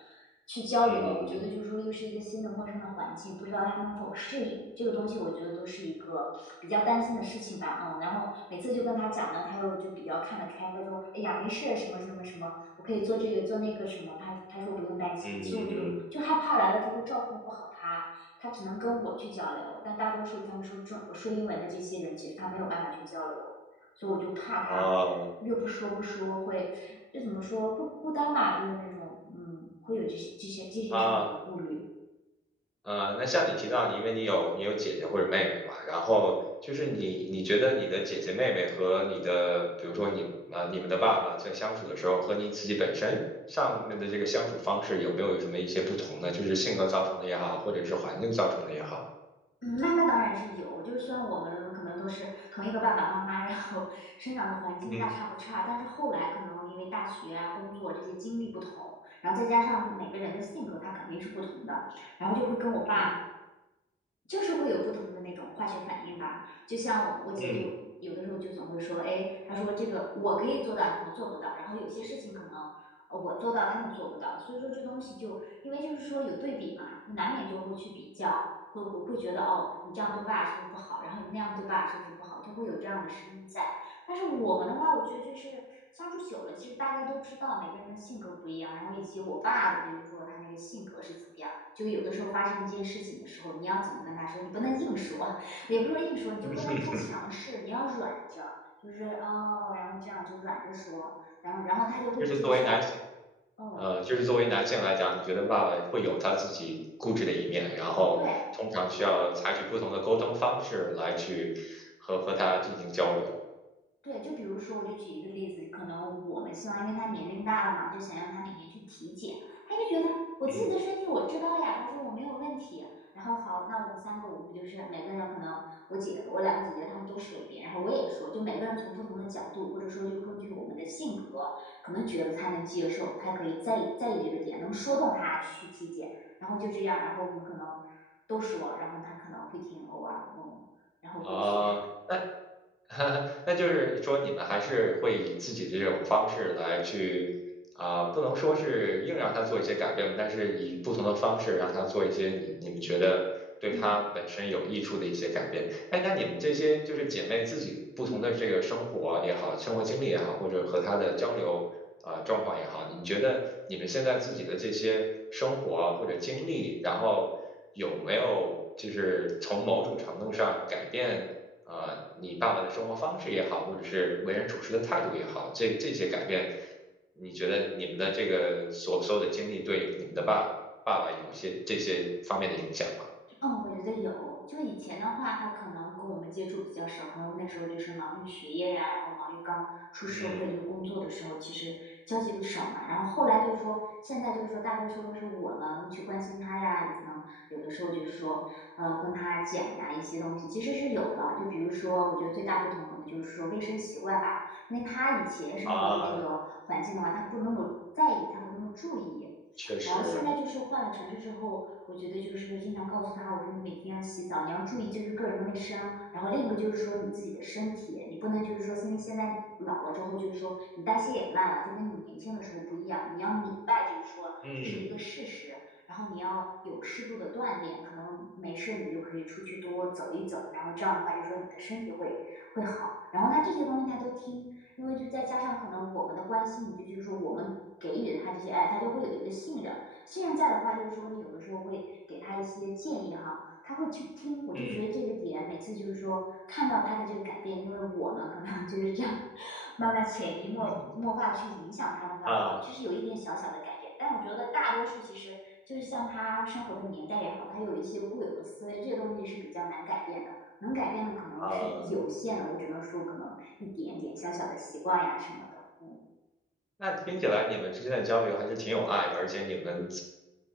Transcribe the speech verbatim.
去交流。我觉得就是说又是一个新的陌生的环境，不知道他能否适应这个东西，我觉得都是一个比较担心的事情吧。嗯，然后每次就跟他讲呢，他又就比较看得开，他说：“哎呀，没事，什么什么什么，我可以做这个做那个什么。”他他说不用担心，其实我就就害怕来了之后照顾不好他，他只能跟我去交流，但大多数他们说中说英文的这些人，其实他没有办法去交流，所以我就怕他哦。又不说不说会，就怎么说孤孤单嘛，就是那种嗯，会有这些这些这些上面的啊。顾虑。呃，那像你提到，因为你有你有姐姐或者妹妹嘛，然后就是你你觉得你的姐姐妹妹和你的，比如说你呃你们的爸爸在相处的时候，和你自己本身上面的这个相处方式有没有什么一些不同呢？就是性格造成的也好，或者是环境造成的也好。嗯，那那当然是有，就是虽然我们可能都是同一个爸爸妈妈，然后生长的环境大嗯。差不差，但是后来可能因为大学啊、工作这些经历不同，然后再加上每个人的性格，他肯定是不同的，然后就会跟我爸就是会有不同的那种化学反应吧。就像我姐嗯。就有的时候就总会说，哎，她说这个我可以做到，你们做不到，然后有些事情可能呃我做到，他们做不到，所以说这东西就因为就是说有对比嘛，难免就会去比较，会会会觉得哦，你这样对爸是不是不好，然后你那样对爸是不是不好，就会有这样的声音在。但是我们的话，我觉得就是相处久了，其实大家都知道每个人的性格不一样，然后以及我爸的，就是说他那个性格是怎么样，就有的时候发生一件事情的时候，你要怎么跟他说，你不能硬说，也不是说硬说，你就不能太强势，你要软着，就是哦，然后这样就软着说，然后然后他就会就是作为接受。男性嗯。呃，就是作为男性来讲，你觉得爸爸会有他自己固执的一面，然后对。通常需要采取不同的沟通方式来去和和他进行交流。对，就比如说我就举一个例子，可能我们希望因为他年龄大了嘛，就想让他每年去体检，他就觉得我自己嗯。的身体我知道呀，他说我没有问题。然后好，那我们三个我不就是每个人可能我姐我两个姐姐她们都说一遍，然后我也说，就每个人从不同的角度，或者说就根据我们的性格，可能觉得他能接受，他可以在意在意这个点，能说动他去体检，然后就这样，然后我们可能都说，然后他可能会听，偶尔嗯，然后会去。哦，那那就是说你们还是会以自己的这种方式来去啊，不能说是硬让他做一些改变吧，但是以不同的方式让他做一些你你们觉得对他嗯。本身有益处的一些改变。哎，那你们这些就是姐妹自己不同的这个生活也好，生活经历也好，或者和他的交流呃状况也好，你觉得你们现在自己的这些生活或者经历，然后有没有就是从某种程度上改变呃你爸爸的生活方式也好，或者是为人处事的态度也好，这这些改变，你觉得你们的这个所所有的经历对你们的爸爸爸有一些这些方面的影响吗？嗯，我觉得有。就以前的话，他可能跟我们接触比较少，可能那时候就是忙于学业呀，然后忙于刚出社会嗯。就工作的时候，其实交集不少嘛。然后后来就是说，现在就是说大多数都是我们去关心他呀，可能有的时候就是说，呃，跟他讲呀一些东西，其实是有的。就比如说，我觉得最大不同可能就是说卫生习惯吧，因为他以前生活的那啊。个环境的话，他不那么在意，他不那么注意。确然后现实。在就是换了城市之后，我觉得就是经常告诉他，我说你每天要洗澡，你要注意就是个人的卫生。然后另一个就是说你自己的身体，你不能就是说因为现在老了之后，就是说你代谢也慢了，就跟你年轻的时候不一样。你要明白就是说这是一嗯。个事实，然后你要有适度的锻炼，可能没事你就可以出去多走一走，然后这样的话就是说你的身体会会好。然后他这些东西他都听，因为就再加上可能我们的关心，你就就是说我们给予他这些爱，他就会有一个信任。信任在的话，就是说你有的时候会给他一些建议哈，他会去听。我就觉嗯。得这个点每次就是说看到他的这个改变，因为我们可能就是这样慢慢潜移默默化去影响他的话，哦，啊。就是有一点小小的改变。但我觉得大多数其实就是像他生活的年代也好，他有一些固有的思维，这个东西是比较难改变的。能改变的可能是啊。有限的，我只能说可能一点点小小的习惯呀什么的，嗯。那听起来你们之间的交流还是挺有爱的，而且你们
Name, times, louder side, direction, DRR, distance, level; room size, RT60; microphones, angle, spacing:
voice 1, 0.0-12.5 12.8-23.5 24.0-24.9 25.4-31.8 49.6-63.1 64.3-67.7 68.0-98.5 98.8-101.1 101.4-102.8 103.6-103.8 108.2-108.4 108.7-109.2 114.0-120.1 120.4-140.6 141.0-141.7 153.7-153.9 158.0-158.3 183.4-193.8 194.0-207.7 208.0-209.3 209.6-237.5 237.8-241.8 242.1-266.0, equal, 85° left, -4 dB, 1.5 m, -34 dB
voice 2, 0.9-1.4 15.2-15.9 24.7-25.3 30.9-31.3 32.8-36.3 36.6-43.2 43.5-49.1 54.8-55.1 67.3-67.6 96.4-97.0 102.2-102.9 103.7-108.2 108.6-113.3 120.5-120.7 141.2-141.8 142.1-142.2 142.9-147.3 147.8-161.6 162.0-163.4 163.7-165.0 165.3-167.3 167.8-171.2 171.7-176.7 177.2-180.5 180.9-183.1 190.1-190.5 205.6-206.2 209.6-210.2 224.4-224.9 244.5-244.8 250.6-250.7 252.3-252.6 261.4-261.9 266.8-270.0, equal, ahead, -2 dB, 0.7 m, -30 dB
5.0 x 3.1 x 2.2 m, 1.0 s
wide cardioid pair, 130°, 19 cm